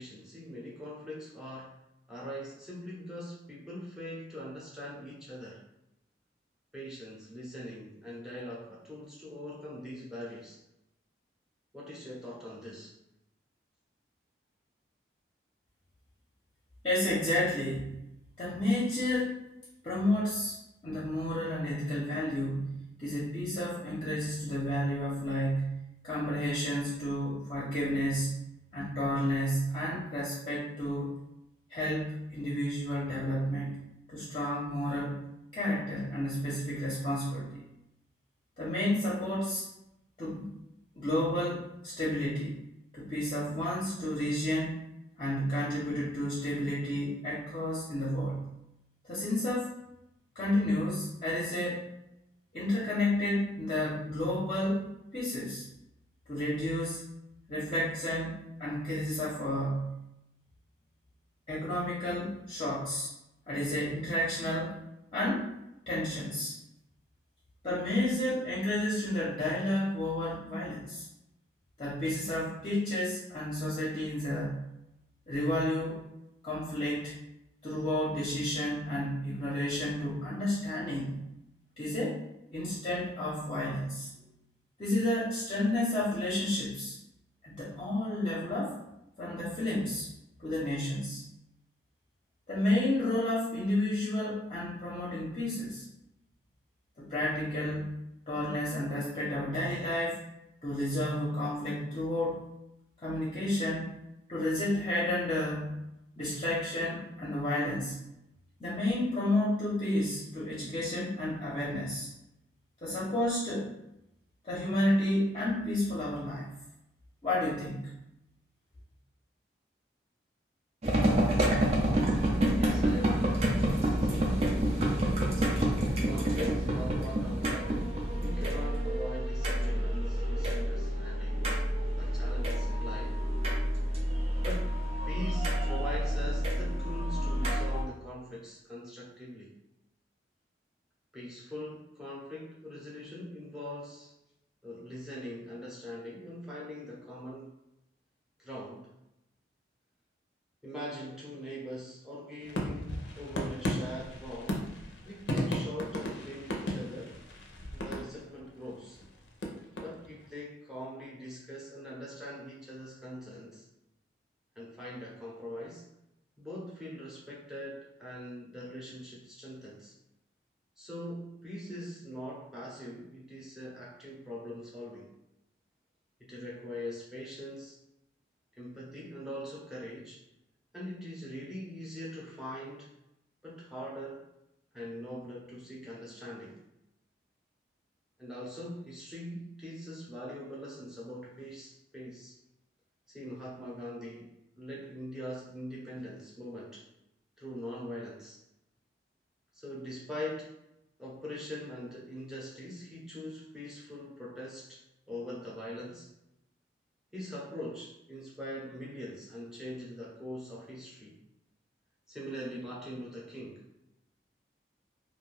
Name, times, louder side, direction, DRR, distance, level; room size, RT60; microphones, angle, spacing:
voice 1, 0.0-1.8 2.1-5.6 6.7-10.6 11.7-12.9 122.5-124.4 126.0-127.8 128.1-131.6 132.0-133.2 134.4-134.8 135.0-139.5 141.1-144.1 144.6-147.5 148.4-148.9 150.6-154.6 155.0-157.2 157.7-159.0 159.8-163.7 164.6-165.8 166.4-169.9 170.8-175.1 176.2-177.8 178.6-180.2 180.7-182.9 183.4-184.2 184.7-186.6 188.2-192.3 193.1-196.9 197.4-198.4 199.5-200.5 201.0-206.1 207.1-211.2 212.1-213.7, equal, 5° right, -6 dB, 0.7 m, -42 dB
voice 2, 16.8-18.1 18.4-19.4 19.8-20.6 20.8-25.8 26.0-28.4 28.7-31.1 31.7-33.8 34.1-35.2 35.5-37.6 38.6-39.6 40.2-40.5 41.0-42.6 42.9-44.8 45.2-48.5 49.0-49.7 50.3-51.8 52.5-54.9 55.1-55.7 56.3-57.0 57.5-60.0 61.5-63.1 63.5-64.8 65.1-65.5 65.9-66.5 67.6-71.1 71.8-74.7 75.3-76.0 76.4-77.1 77.6-81.2 81.8-82.2 82.5-84.1 84.8-87.0 87.4-88.8 89.2-90.1 90.4-91.2 92.5-95.8 97.0-97.9 98.3-100.2 100.6-102.4 103.0-103.9 104.3-105.8 106.2-108.0 108.6-112.1 112.8-113.7 114.4-116.5 117.2-117.9, left 1 dB, 30° left, -8 dB, 0.7 m, -31 dB
sound 1, 120.8-137.8, right 1 dB, 35° right, 0.5 m, -29 dB
sound 2, 152.4-158.5 158.9-160.2, equal, 80° left, 0.5 m, -36 dB
2.6 x 2.2 x 3.2 m, 0.86 s
head